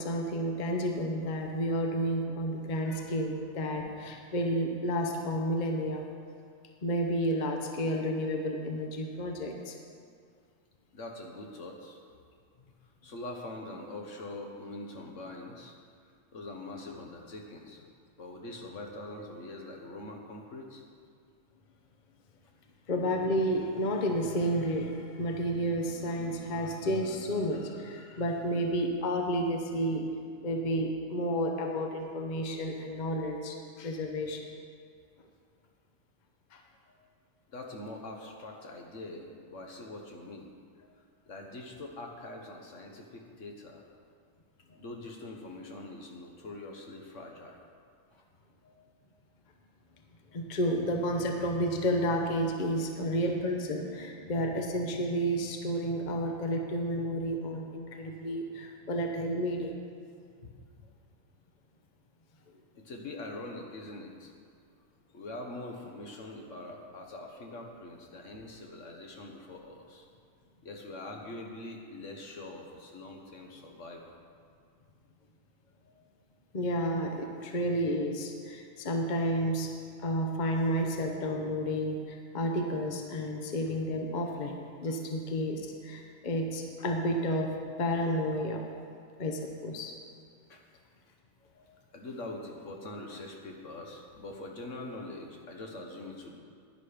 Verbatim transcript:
something tangible that we are doing on the grand scale that will last for millennia, maybe large scale renewable energy projects. That's a good thought. Solar farms and offshore wind turbines, those are massive undertakings. But will they survive thousands of years like Roman concrete? Probably not in the same way. Materials science has changed so much, but maybe our legacy will be more about information and knowledge preservation. That's a more abstract idea, but I see what you mean. Like digital archives and scientific data, though digital information is notoriously fragile. True, the concept of digital dark age is a real concern. We are essentially storing our collective memory on incredibly volatile medium. It's a bit ironic, isn't it? We have more information about at our fingerprints than any civilization before us. Yes, we are arguably less sure of its long-term survival. Yeah, it really is. Sometimes I find myself downloading articles and saving them offline just in case. It's a bit of paranoia, I suppose. I do that with important research papers, but for general knowledge, I just assume it will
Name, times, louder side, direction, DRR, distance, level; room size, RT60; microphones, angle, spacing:
voice 1, 0.0-6.0 6.8-9.8 22.9-30.0 30.4-34.4 36.5-36.6 48.7-48.8 50.3-59.7 76.5-84.6 84.8-87.5 87.8-88.7 89.2-89.9 91.6-91.7, equal, 40° left, 2 dB, 0.9 m, -31 dB
voice 2, 10.9-12.0 13.0-15.7 16.3-17.8 18.2-20.8 37.5-40.5 41.3-43.8 44.7-47.6 48.1-48.2 60.4-60.6 62.7-64.3 65.1-70.1 70.6-74.1 90.5-90.6 91.9-96.4, left 2 dB, 60° left, 1 dB, 1.5 m, -43 dB
10.5 x 10.5 x 5.1 m, 2.2 s
omnidirectional pair, 1.4 m